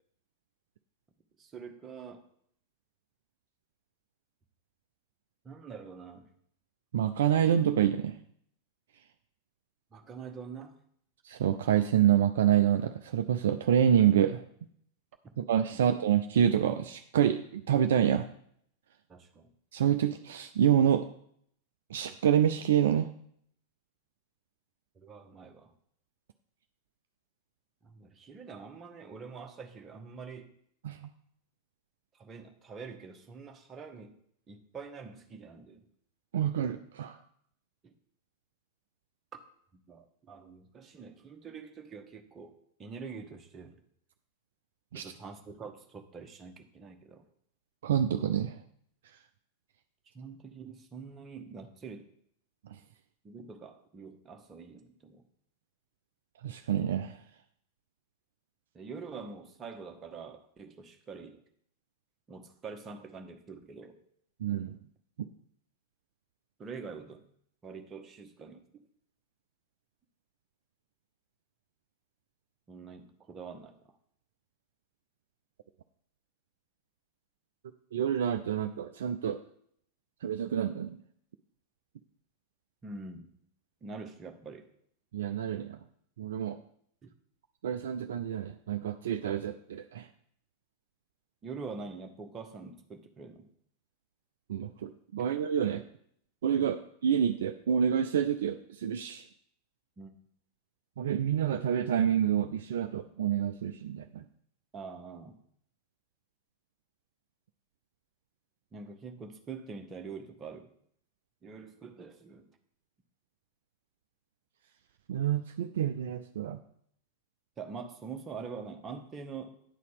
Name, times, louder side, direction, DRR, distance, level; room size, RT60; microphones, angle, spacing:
voice 1, 1.4-2.3 5.4-6.3 9.9-10.7 15.7-15.9 19.1-19.5 25.0-25.7 27.8-30.5 32.1-34.1 34.5-35.8 39.9-43.8 44.9-47.2 50.1-52.1 53.2-55.2 58.7-61.4 62.3-64.0 66.6-67.2 67.6-68.6 72.7-73.8 82.8-83.3 83.8-84.7 87.0-87.1 91.4-93.5 96.6-96.7 100.0-100.1 104.7-105.4 108.7-110.7 111.4-112.5 117.6-119.6, right 5 dB, 25° right, 4 dB, 1.1 m, -45 dB
voice 2, 6.9-8.2 11.2-14.4 15.4-18.3 19.7-21.1 21.9-23.1 30.8-31.0 36.3-37.2 44.9-45.1 47.8-48.6 56.4-57.2 64.4-64.8 77.9-79.4 80.2-81.0 85.1-85.8 86.2-86.6 87.6-90.1 94.5-95.8 96.4-99.3 101.0-104.2 115.1-116.6, right 9 dB, 60° right, 7 dB, 0.4 m, -27 dB
9.8 x 4.1 x 6.6 m, 0.66 s
figure-of-eight pair, 90°, 0 cm